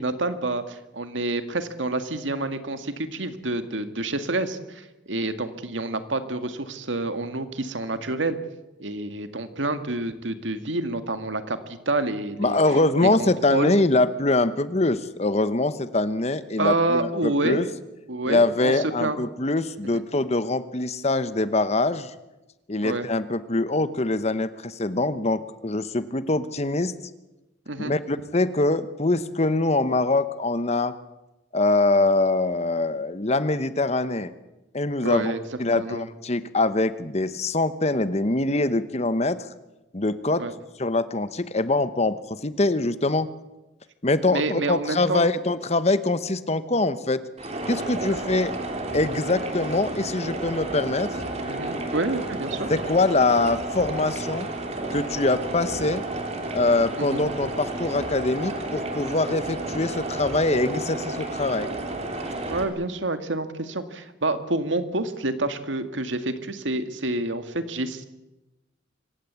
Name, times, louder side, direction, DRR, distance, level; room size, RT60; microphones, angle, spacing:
voice 1, 0.0-8.4 8.8-12.6 13.0-13.7 16.6-17.6 18.1-19.2 19.9-20.0 22.8-23.1 27.7-27.9 35.0-35.4 35.7-36.1 40.4-40.5 44.3-45.2 48.1-48.3 51.5-52.7 57.0-57.3 62.5-68.0, right 2 dB, 80° right, 9 dB, 2.0 m, -28 dB
voice 2, 12.4-17.7 18.2-22.1 22.7-26.9 27.8-30.9 31.5-34.3 34.7-35.3 35.6-39.4 39.9-40.4 40.8-43.3 44.0-47.2 47.7-48.5 48.9-51.1 52.7-54.5 54.9-56.0 56.5-61.7, left 2 dB, 35° left, 13 dB, 1.0 m, -23 dB
sound 1, 47.4-62.6, right 2 dB, 35° right, 3.1 m, -31 dB
25.5 x 16.0 x 8.3 m, 1.0 s
head